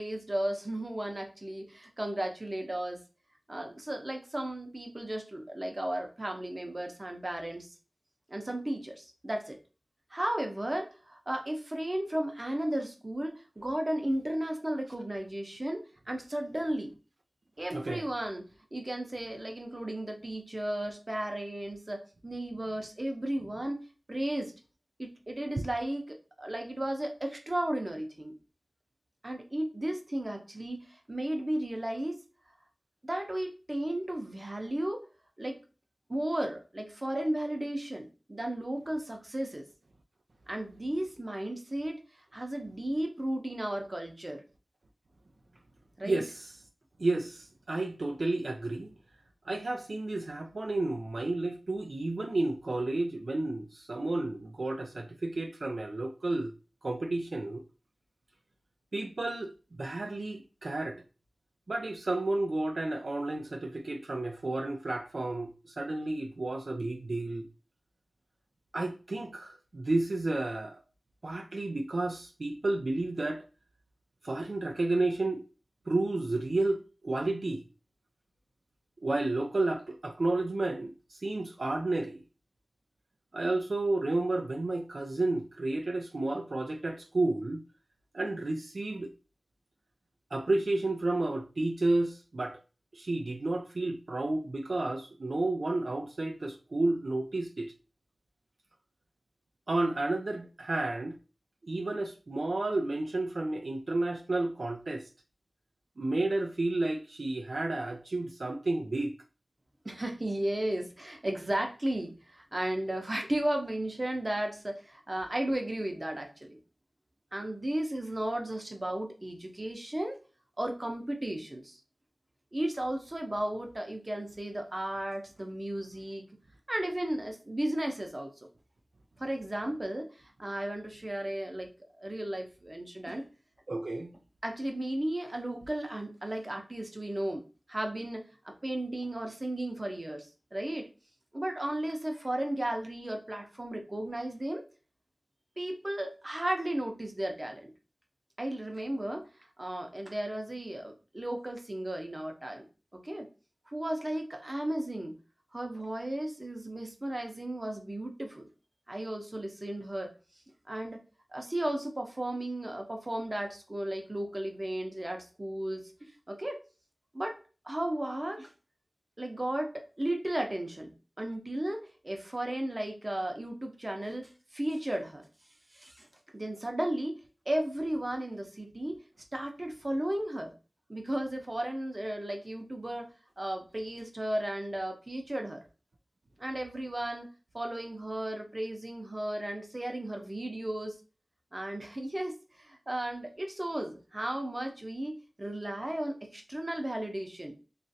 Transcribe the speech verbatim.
praised us. No one actually congratulate us. Uh, so like some people just like our family members and parents and some teachers. That's it. However, uh, a friend from another school got an international recognition, and suddenly Okay. everyone, you can say, like including the teachers, parents, uh, neighbors, everyone praised it. It is like like it was an extraordinary thing, and it this thing actually made me realize that we tend to value like more like foreign validation than local successes, and this mindset has a deep root in our culture, right? Yes, yes, I totally agree. I have seen this happen in my life too, even in college when someone got a certificate from a local competition, people barely cared. But if someone got an online certificate from a foreign platform, suddenly it was a big deal. I think this is a partly because people believe that foreign recognition proves real quality, while local ac- acknowledgement seems ordinary. I also remember when my cousin created a small project at school and received appreciation from our teachers, but she did not feel proud because no one outside the school noticed it. On another hand, even a small mention from an international contest made her feel like she had achieved something big. Yes, exactly. And uh, what you have mentioned, that's uh, I do agree with that actually. And this is not just about education or competitions. It's also about uh, you can say the arts, the music, and even uh, businesses also. For example, I want to share a like real life incident. Okay. Actually, many a local and like artists we know have been uh, painting or singing for years, right? But unless a foreign gallery or platform recognize them, people hardly notice their talent. I remember uh, and there was a uh, local singer in our time, okay, who was like amazing. Her voice is mesmerizing, was beautiful. I also listened her, and uh, she also performing uh, performed at school, like local events at schools, okay. But her work like got little attention until a foreign like uh, YouTube channel featured her. Then suddenly, everyone in the city started following her because a foreign uh, like YouTuber uh, praised her and uh, featured her, and everyone following her, praising her, and sharing her videos. And yes, and it shows how much we rely on external validation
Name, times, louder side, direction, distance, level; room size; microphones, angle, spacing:
voice 1, 0.0-3.0 3.5-7.7 8.3-9.6 10.1-16.9 17.6-18.5 18.7-23.8 24.1-24.5 25.0-28.3 29.2-32.2 33.0-35.1 35.4-35.6 36.1-39.6 40.5-42.0 42.3-44.4 46.0-46.2 109.8-116.6 117.3-120.2 120.6-121.8 122.5-126.3 126.7-128.5 129.2-133.3 134.4-137.4 137.7-140.9 141.3-144.6 145.6-147.7 148.4-152.6 152.9-153.3 153.7-155.1 155.5-158.5 158.9-160.1 160.7-161.0 161.3-166.6 167.1-167.4 167.6-168.5 169.2-175.3 175.7-176.1 176.3-177.2 177.5-179.0 179.3-180.5 180.9-183.1 183.4-185.6 186.4-187.3 187.5-191.0 191.5-197.5, right 1 dB, 40° right, 0.7 m, -34 dB
voice 2, 17.7-18.1 23.4-23.5 25.6-25.7 46.0-46.6 47.0-48.9 49.4-56.5 56.8-57.6 58.9-61.0 61.7-67.5 68.7-70.8 71.2-73.4 74.2-75.4 75.9-77.6 79.0-82.2 83.3-87.6 88.1-89.1 90.3-92.6 92.9-97.7 99.7-101.2 101.6-105.1 106.0-109.1 133.7-134.1, right 2 dB, 85° right, 0.3 m, -31 dB
3.0 x 2.4 x 2.6 m
wide cardioid pair, 45°, 0 cm